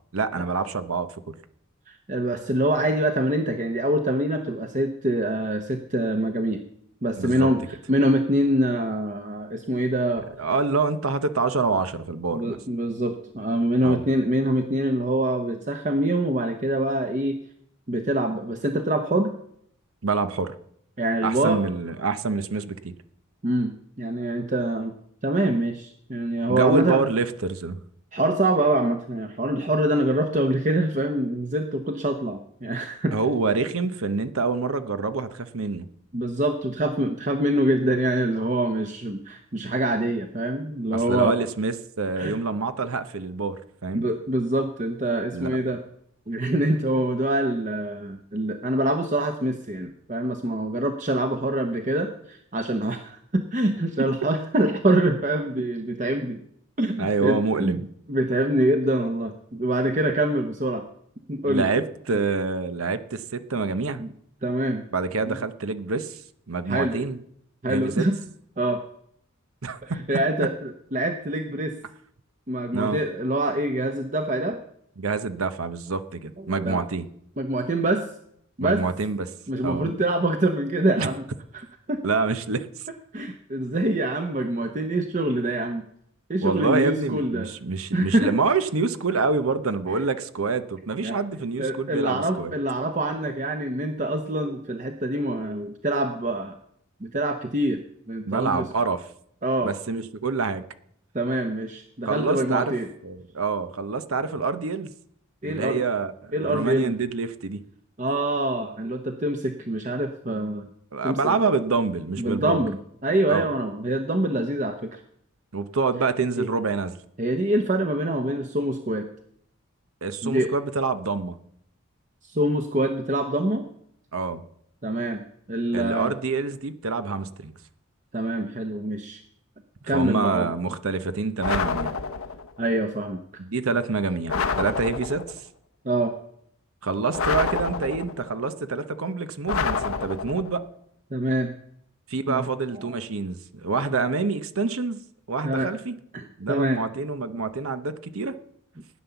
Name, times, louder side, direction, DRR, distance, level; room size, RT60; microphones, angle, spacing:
voice 1, 0.1-1.3 7.2-7.5 10.4-12.6 13.8-14.0 20.0-20.5 21.2-22.9 26.5-27.8 33.1-35.9 40.9-44.1 45.3-45.6 57.0-57.9 61.5-64.1 64.9-66.2 66.5-67.2 67.7-68.1 69.6-70.0 72.7-73.0 75.0-77.1 78.6-79.3 79.6-79.9 81.0-81.1 82.0-82.7 86.4-92.5 98.2-99.0 99.6-100.6 102.0-102.7 103.0-104.9 105.4-107.6 110.9-112.6 113.3-113.5 115.5-117.0 120.0-121.4 124.1-124.4 125.7-127.5 129.9-131.9 133.4-135.3 136.8-140.6 142.1-145.0 145.3-145.9 146.4-148.4, right 4 dB, 90° right, 12 dB, 0.9 m, -26 dB
voice 2, 1.9-6.6 7.0-7.6 7.9-10.3 12.3-17.4 17.9-19.3 21.0-21.6 23.4-24.9 25.2-27.0 28.1-33.2 36.1-41.4 42.2-42.4 43.9-45.8 46.3-56.4 56.8-57.8 58.1-60.8 61.3-61.8 63.9-64.1 64.4-64.8 65.2-65.4 66.7-67.1 67.6-68.2 68.6-68.8 69.8-71.7 72.5-74.6 76.4-76.8 77.4-78.1 78.6-78.8 79.5-81.2 81.5-82.0 83.1-85.8 86.3-87.5 87.9-88.3 91.0-91.2 91.6-96.6 97.0-97.8 98.1-98.6 99.4-99.7 101.1-102.9 105.4-105.8 106.3-106.9 108.0-110.7 111.0-111.4 112.2-115.0 116.4-116.5 117.2-119.1 120.2-120.5 122.2-123.6 124.8-126.1 128.1-129.2 129.9-130.5 132.6-133.2 135.8-136.1 141.1-141.5 142.3-142.4 145.4-145.7 146.1-146.8, right 1 dB, 35° right, 6 dB, 0.9 m, -25 dB
sound 1, 131.4-132.5 134.3-135.4 137.1-138.3 139.5-140.6, left 5 dB, 85° left, 0.9 m, -27 dB
15.5 x 9.7 x 7.0 m, 0.72 s
head